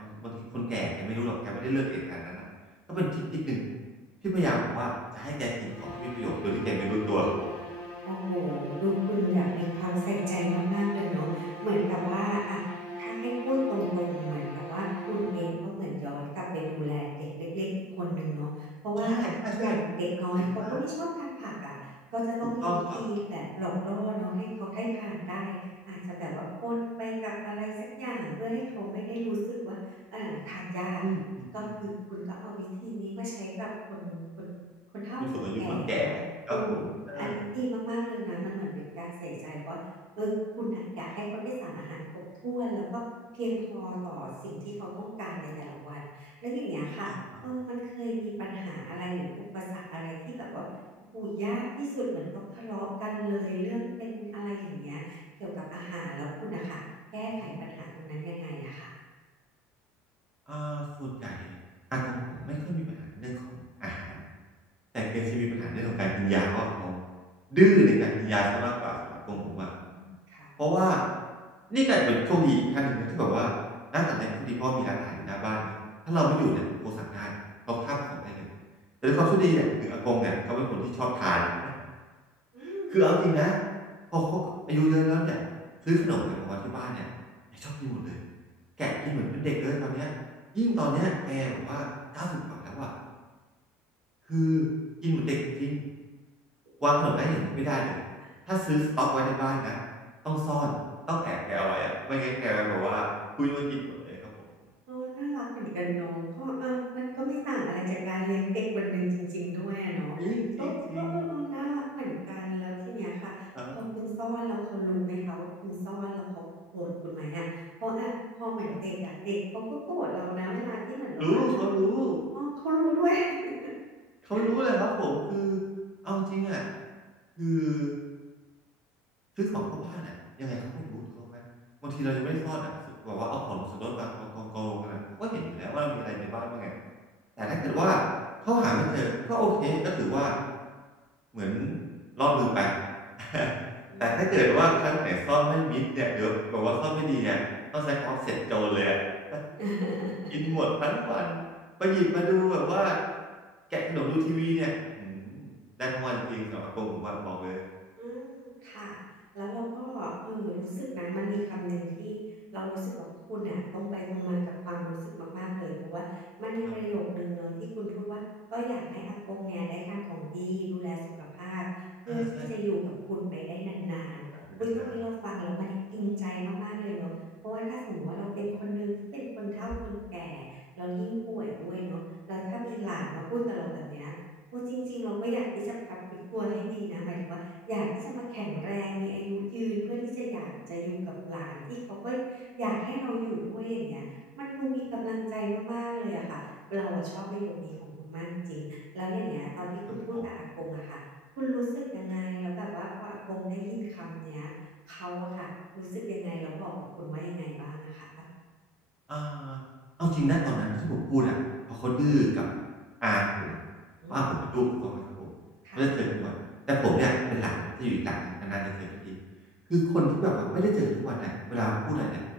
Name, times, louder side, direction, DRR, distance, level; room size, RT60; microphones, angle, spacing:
voice 1, 0.0-2.4 2.9-3.6 4.2-7.3 19.0-19.7 20.6-20.8 22.6-23.0 31.0-31.5 35.3-36.2 36.5-37.4 47.0-47.2 60.5-61.6 61.9-63.3 63.8-64.2 64.9-67.0 67.5-69.7 70.6-71.0 71.7-73.5 73.9-75.8 76.1-77.3 77.7-78.5 79.0-81.7 82.6-83.6 84.1-85.4 85.9-87.0 87.5-88.2 88.8-90.1 90.5-92.9 94.3-94.7 95.0-95.8 96.8-98.0 98.5-99.8 100.2-100.7 101.1-103.1 103.4-104.3 110.2-111.2 113.5-113.7 121.2-122.2 124.2-125.6 126.0-126.6 127.4-128.0 129.4-130.1 130.4-131.4 131.8-132.7 133.0-136.7 137.4-138.0 138.4-140.3 141.3-141.8 142.2-142.7 143.2-143.5 144.0-147.4 147.7-149.0 149.3-149.4 150.3-151.4 151.8-153.0 153.7-155.5 155.8-157.6 172.1-172.4 209.1-209.6 210.0-211.4 211.7-212.4 213.0-213.6 214.1-215.3 215.8-216.3 216.7-219.2 219.7-222.2, equal, 10° right, -6 dB, 0.6 m, -28 dB
sound 1, 5.7-15.9, right 1 dB, 65° left, 0.6 m, -40 dB
voice 2, 8.0-12.6 13.0-17.7 18.0-19.3 19.6-31.0 31.5-34.5 34.9-36.1 36.5-36.8 37.1-39.8 40.2-42.0 42.4-43.0 43.4-47.1 47.4-49.3 49.5-50.6 51.1-56.8 57.1-58.9 69.3-70.5 82.5-83.1 88.9-89.0 98.2-98.3 104.9-116.2 116.7-118.1 118.4-119.6 119.9-121.9 122.3-123.7 124.3-124.4 143.9-144.2 149.5-150.5 151.9-152.0 158.0-159.0 159.3-162.2 162.5-168.2 168.5-171.0 171.3-172.8 173.1-174.2 174.6-177.1 177.4-182.0 182.3-184.1 184.5-186.0 186.3-201.0 201.4-204.5 204.9-205.5 205.7-206.7 207.0-208.1 214.0-214.2 215.6-215.8, equal, 90° right, -6 dB, 0.9 m, -34 dB
2.8 x 2.1 x 2.2 m, 1.3 s
cardioid pair, 140°, 5 cm